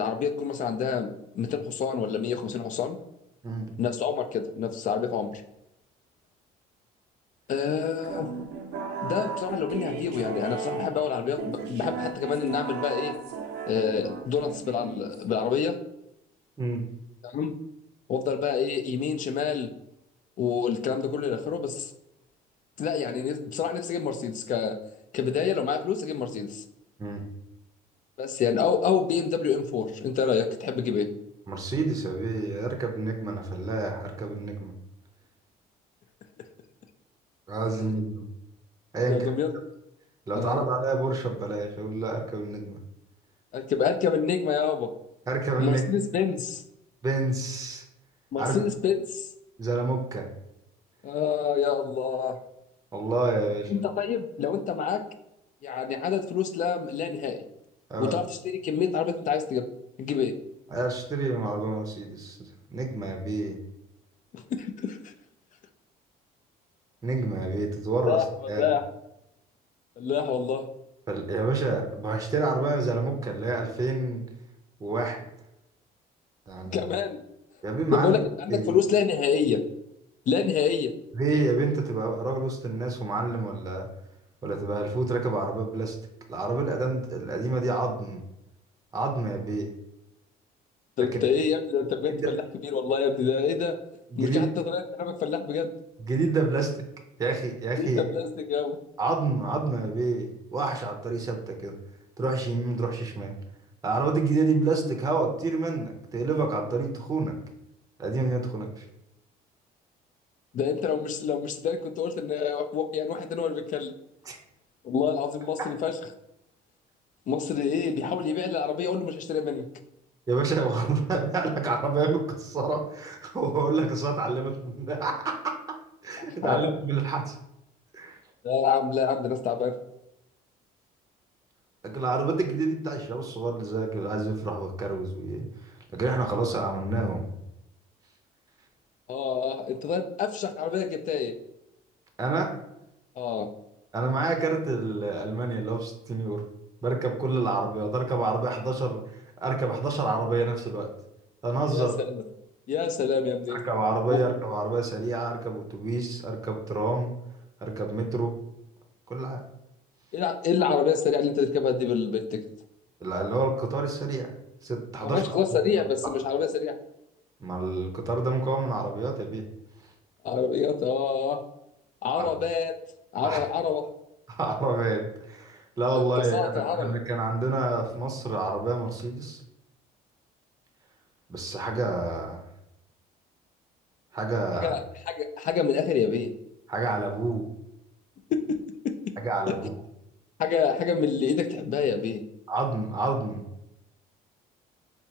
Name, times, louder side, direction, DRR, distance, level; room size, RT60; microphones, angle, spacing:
voice 1, 0.0-3.0 3.8-5.3 7.5-8.3 9.0-13.1 13.7-15.8 17.2-17.6 18.1-19.7 20.4-21.9 22.8-24.8 25.1-26.6 28.2-31.1 39.1-39.5 40.4-40.6 43.5-44.9 45.6-46.6 48.3-49.3 51.0-52.4 53.7-55.0 55.6-57.4 58.0-59.7 60.0-60.3 64.3-65.1 68.1-68.8 70.0-70.7 76.7-77.2 77.9-79.6 80.3-80.9 91.0-93.7 94.2-95.7 97.8-98.8 110.5-113.9 114.8-116.0 117.3-119.6 126.2-126.7 128.4-129.8 139.1-141.4 143.2-143.5 151.7-152.2 152.7-153.6 154.1-154.2 160.1-162.4 165.0-166.8 170.2-171.4 172.0-172.8 173.1-173.8 175.9-176.9 184.6-186.3 189.5-189.6 190.4-192.2, left 7 dB, 50° left, 7 dB, 0.4 m, -27 dB
sound 1, 8.0-15.4, right 5 dB, 80° right, 0.5 m, -35 dB
voice 2, 31.5-34.7 37.5-38.3 38.9-39.3 40.3-42.8 45.3-45.8 47.0-47.8 48.4-48.6 49.6-50.3 52.9-53.7 57.9-58.2 60.7-63.6 67.0-68.7 71.1-74.2 74.8-75.3 76.5-76.8 77.6-78.1 78.5-78.7 81.2-83.9 84.4-86.0 86.3-88.2 88.9-89.7 91.0-91.2 92.2-92.3 94.1-94.5 96.1-96.8 97.2-98.0 99.0-101.7 102.2-103.4 103.8-107.3 108.0-108.8 114.3-114.4 120.3-125.3 126.0-127.4 127.9-128.2 131.8-137.3 142.2-142.5 143.9-146.4 146.8-150.9 151.4-151.9 153.5-157.1 157.6-158.3 159.1-159.4 163.0-164.3 164.6-165.4 167.4-169.4 172.2-172.3 173.2-173.4 174.3-179.4 181.3-182.4 184.1-184.7 186.7-187.5 189.2-189.7 192.5-193.4, right 3 dB, 20° right, 3 dB, 0.6 m, -28 dB
4.2 x 2.3 x 2.8 m, 0.83 s
cardioid pair, 110°, 17 cm